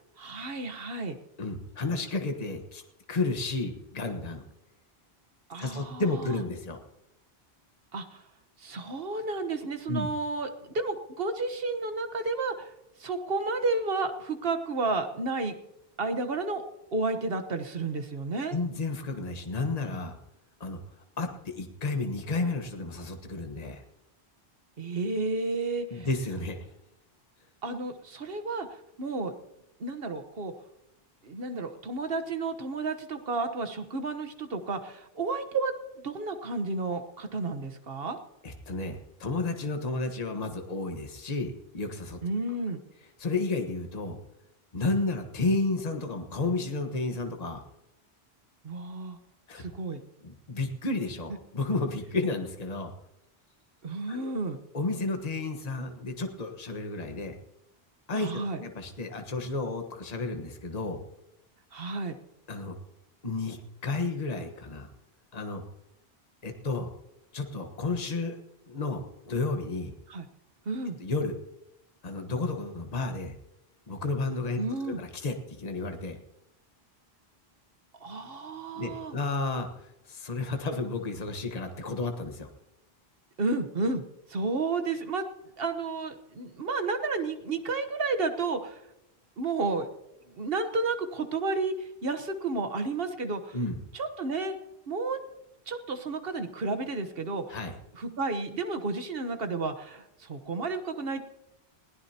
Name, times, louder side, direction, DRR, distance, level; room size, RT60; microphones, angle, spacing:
voice 1, 0.2-1.2 5.5-6.0 6.3-6.4 7.9-8.2 8.6-12.7 13.0-15.5 16.0-16.6 16.9-18.6 24.8-26.1 27.6-29.3 29.8-30.5 31.2-35.7 36.0-38.2 42.2-42.8 48.6-49.2 49.5-50.0 53.8-54.6 58.1-58.6 61.7-62.2 70.1-70.3 70.6-71.0 74.6-75.0 78.0-79.1 83.4-84.0 84.3-85.2 85.6-88.8 89.4-89.9 90.3-93.6 93.9-94.5 94.9-95.2 95.7-97.6 97.9-101.3, right 3 dB, 65° right, 8 dB, 1.4 m, -31 dB
voice 2, 1.4-2.8 3.1-4.4 5.6-6.8 9.9-10.1 18.5-20.2 20.6-20.8 21.2-23.8 25.9-26.7 38.4-42.2 43.2-44.2 44.7-47.6 49.5-49.6 50.2-52.9 54.1-54.3 54.7-57.3 58.1-61.0 62.5-62.8 63.2-64.9 65.3-65.6 66.4-66.9 67.3-68.4 68.7-69.9 71.0-71.4 72.0-73.3 73.9-76.2 78.7-82.5 93.5-93.8 97.5-97.7, left 3 dB, 40° left, 4 dB, 1.4 m, -32 dB
21.0 x 16.0 x 2.9 m, 0.88 s
omnidirectional pair, 1.1 m